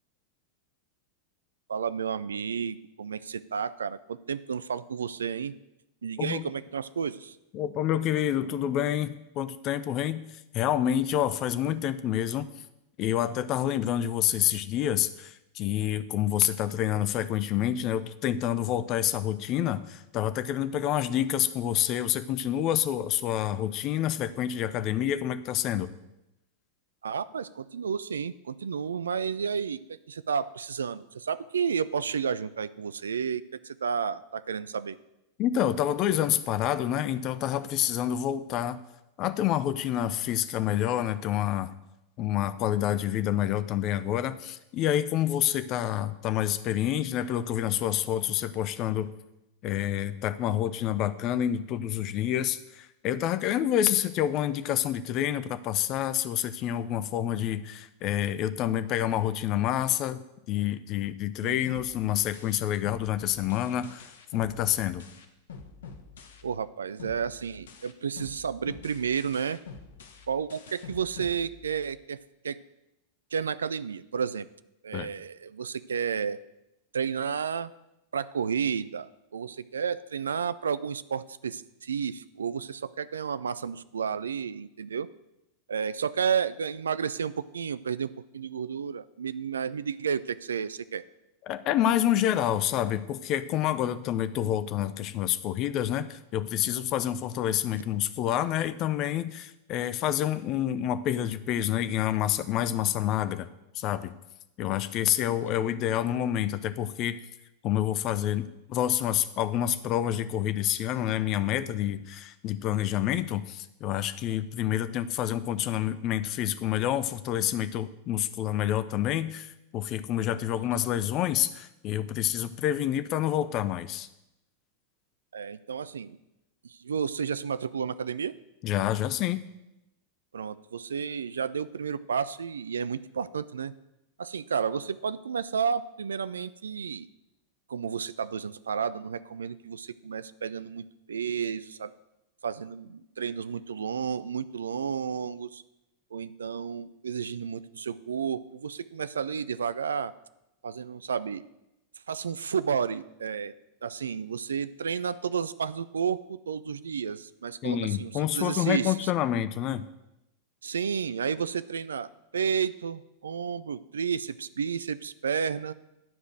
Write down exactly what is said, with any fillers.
Fala, meu amigo, como é que você tá, cara? Quanto tempo que eu não falo com você, hein? Me diga aí Opa, como é que estão as coisas. opa, meu querido, tudo bem? Quanto tempo, hein? Realmente, ó, faz muito tempo mesmo. Eu até tava lembrando de você esses dias, que como você tá treinando frequentemente, né? Eu tô tentando voltar essa rotina. Tava até querendo pegar umas dicas com você. Você continua a sua, a sua rotina frequente de academia? Como é que tá sendo? Ah, rapaz, continuo sim, continuo, mas e aí, o que é que você tá precisando? Você sabe que eu posso chegar junto aí com você, o que é que você tá, tá querendo saber? Então, eu estava dois anos parado, né? Então, eu estava precisando voltar a ter uma rotina física melhor, né? Ter uma, uma qualidade de vida melhor também agora. E aí, como você tá, tá mais experiente, né? Pelo que eu vi nas suas fotos, você postando, é, tá com uma rotina bacana, indo todos os dias. Eu estava querendo ver se você tinha alguma indicação de treino para passar, se você tinha alguma forma de é, eu também pegar uma rotina massa de, de, de treinos, uma sequência legal durante a semana. Como é que está sendo? Ô, rapaz, é assim, eu preciso saber primeiro, né? Qual, o que é que você quer, quer, quer, quer na academia? Por exemplo, é, você quer treinar para corrida, ou você quer treinar para algum esporte específico, ou você só quer ganhar uma massa muscular ali, entendeu? É, só quer gan- emagrecer um pouquinho, perder um pouquinho de gordura. Me, mas me diga aí o que é que você, você quer. É é mais um geral, sabe? Porque como agora eu também estou voltando à questão das corridas, né? Eu preciso fazer um fortalecimento muscular, né? E também é, fazer um- um- uma perda de peso, né? E ganhar massa, mais massa magra, sabe? Eu acho que esse é o, é o ideal no momento, até porque como eu vou fazer próximas algumas provas de corrida esse ano, né? Minha meta de, de planejamento, eu acho que primeiro eu tenho que fazer um condicionamento físico melhor, um fortalecimento muscular melhor também porque como eu já tive algumas lesões, eu preciso prevenir para não voltar mais. É, então, assim, você já se matriculou na academia? Já, já sim. Pronto, você já deu o primeiro passo e, e é muito importante, né? Assim, cara, você pode começar primeiramente, como você está dois anos parado, eu não recomendo que você comece pegando muito peso, sabe? Fazendo treinos muito, long, muito longos, ou então exigindo muito do seu corpo. Você começa ali devagar, fazendo, sabe? Faça um full body. É, assim, você treina todas as partes do corpo todos os dias, mas coloca assim, Sim, os como se seus fosse um exercícios. recondicionamento, né? Sim, aí você treina peito, ombro, tríceps, bíceps, perna.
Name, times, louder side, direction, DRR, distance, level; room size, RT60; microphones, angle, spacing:
voice 1, 1.7-5.5 6.0-7.4 27.0-29.8 30.1-35.0 61.4-61.8 66.4-69.6 70.3-72.2 72.4-72.6 73.3-74.5 74.8-76.4 76.9-77.7 78.1-85.1 85.7-91.0 105.6-105.7 125.3-126.2 126.7-128.3 130.3-133.7 134.2-137.1 137.7-141.9 142.4-145.6 146.1-150.1 150.6-151.4 152.1-153.5 153.8-159.1 160.6-165.7, right 7 dB, 70° right, 16 dB, 0.4 m, -31 dB
voice 2, 6.2-6.5 7.5-10.3 10.5-12.5 13.0-25.9 35.4-38.8 39.2-41.7 42.2-49.1 49.6-64.1 64.3-65.0 74.9-75.1 91.5-103.5 103.7-104.1 104.6-107.2 107.6-124.1 128.6-129.5 157.6-159.9, left 11 dB, 40° left, 13 dB, 0.5 m, -28 dB
sound 1, 61.7-66.7 67.0-72.0, left 5 dB, 60° left, 1.1 m, -47 dB
10.5 x 5.1 x 7.6 m, 0.90 s
figure-of-eight pair, 90°, 0 cm